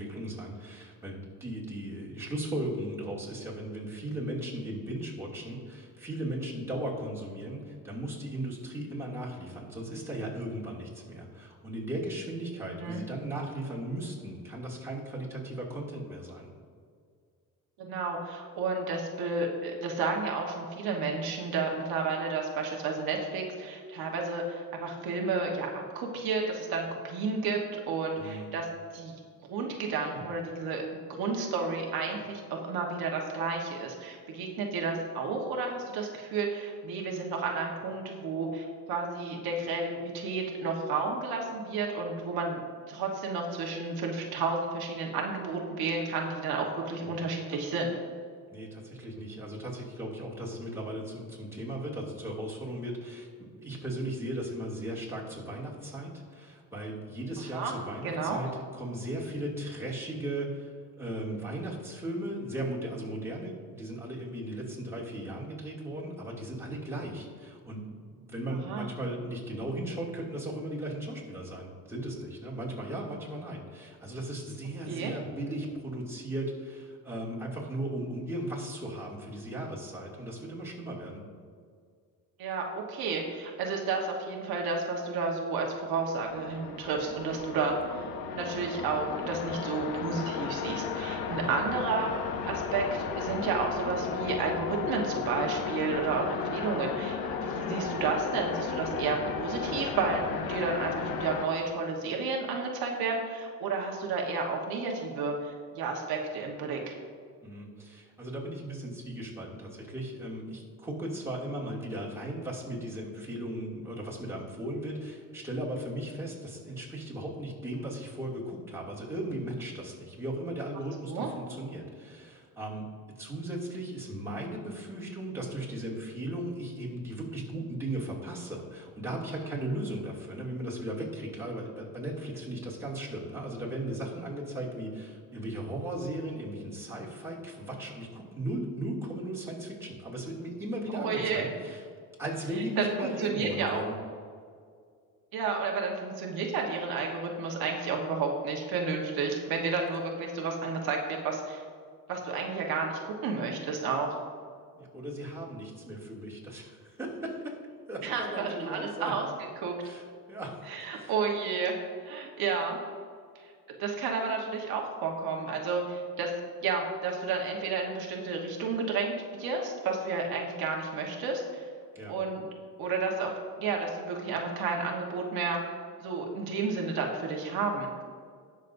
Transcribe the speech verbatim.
Entwicklung sein. Weil die, die Schlussfolgerung daraus ist ja, wenn, wenn viele Menschen den Binge-Watchen, viele Menschen Dauer konsumieren, dann muss die Industrie immer nachliefern, sonst ist da ja irgendwann nichts mehr. Und in der Geschwindigkeit, wie sie dann nachliefern müssten, kann das kein qualitativer Content mehr sein. Genau. Und das be das sagen ja auch schon viele Menschen da mittlerweile, dass beispielsweise Netflix teilweise einfach Filme, ja, abkopiert, dass es dann Kopien gibt und Mhm. dass die Grundgedanken oder diese Grundstory eigentlich auch immer wieder das Gleiche ist. Begegnet dir das auch oder hast du das Gefühl: „Ne, wir sind noch an einem Punkt, wo quasi der Kreativität noch Raum gelassen wird und wo man trotzdem noch zwischen fünftausend verschiedenen Angeboten wählen kann, die dann auch wirklich unterschiedlich sind?“ Ne, tatsächlich nicht. Also, tatsächlich glaube ich auch, dass es mittlerweile zum zum Thema wird, also zur Herausforderung wird. Ich persönlich sehe das immer sehr stark zur Weihnachtszeit, weil jedes Jahr Aha, zur genau. Weihnachtszeit kommen sehr viele trashige, ähm, Weihnachtsfilme, sehr moder also moderne, die sind alle irgendwie in den letzten drei, vier Jahren gedreht worden, aber die sind alle gleich. Und wenn man Aha. manchmal nicht genau hinschaut, könnten das auch immer die gleichen Schauspieler sein. Sind es nicht, ne? Manchmal ja, manchmal nein. Also, das ist sehr, Okay. sehr billig produziert, ähm, einfach nur um um irgendwas zu haben für diese Jahreszeit und das wird immer schlimmer werden. Ja, okay. Also ist das auf jeden Fall das, was du da so als Voraussage hin triffst und dass du da natürlich auch das nicht so positiv siehst. 'N anderer Aspekt sind ja auch so was wie Algorithmen zum Beispiel oder auch Empfehlungen. Wie siehst du das denn? Siehst du das eher positiv, weil dir dann einfach wieder neue tolle Serien angezeigt werden? Oder hast du da eher auch negative, ja, Aspekte im Blick? Mhm. Also, da bin ich 'n bisschen zwiegespalten tatsächlich. Ähm, ich gucke zwar immer mal wieder rein, was mir diese Empfehlungen oder was mir da empfohlen wird, stelle aber für mich fest, das entspricht überhaupt nicht dem, was ich vorher geguckt habe. Also, irgendwie matcht das nicht, wie auch immer der Ach Algorithmus da so? funktioniert. Ähm, zusätzlich ist meine Befürchtung, dass durch diese Empfehlungen ich eben die wirklich guten Dinge verpasse. Und da habe ich halt keine Lösung dafür, ne, wie man das wieder wegkriegt. Grade bei bei bei Netflix finde ich das ganz schlimm, ne? Also, da werden mir Sachen angezeigt wie irgendwelche Horrorserien, irgendwelchen Sci-Fi-Quatsch und ich gucke null null Komma null Science Fiction, aber es wird mir immer wieder Oh je. angezeigt, als wenn die Dann mich überreden funktioniert wollen ja auch würden. Ja, aber dann funktioniert ja deren Algorithmus eigentlich auch überhaupt nicht vernünftig, wenn dir dann nur wirklich so was angezeigt wird, was was du eigentlich ja gar nicht gucken möchtest auch. Ja, oder sie haben nichts mehr für mich. Das das kann Weil du natürlich auch alles sein. ausgeguckt. Ja. Oh je. Ja. Das kann aber natürlich auch vorkommen. Also, dass ja, dass du dann entweder in 'ne bestimmte Richtung gedrängt wirst, was du ja eigentlich gar nicht möchtest Ja. und oder dass auch ja, dass sie wirklich einfach kein Angebot mehr so in dem Sinne dann für dich haben.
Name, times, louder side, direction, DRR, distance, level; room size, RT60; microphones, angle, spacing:
voice 1, 0.0-16.5 28.2-28.5 47.0-47.2 48.5-53.3 53.6-60.7 61.0-81.2 91.4-91.5 107.4-122.9 123.2-141.8 142.2-144.0 154.8-157.6 157.9-159.1 159.8-160.6 160.9-161.1 171.9-172.1, right 1 dB, 5° right, -6 dB, 2.6 m, -37 dB
voice 2, 12.6-13.0 17.8-28.6 28.9-29.1 29.5-30.8 31.2-42.6 42.9-48.0 57.4-57.7 58.0-58.4 68.6-68.9 74.9-75.2 82.4-92.1 92.4-100.2 100.5-107.0 121.0-121.3 140.9-141.5 142.8-143.8 145.3-151.6 152.1-154.1 158.0-159.3 159.6-159.7 160.7-161.7 162.0-162.8 163.4-163.5 163.8-166.3 166.6-171.6 172.1-172.5 172.8-175.6 176.0-178.0, right 4 dB, 85° right, 0 dB, 1.4 m, -31 dB
sound 1, 85.9-101.4, left 6 dB, 90° left, 0.9 m, -34 dB
18.5 x 6.4 x 2.7 m, 2.1 s
cardioid pair, 125°, 36 cm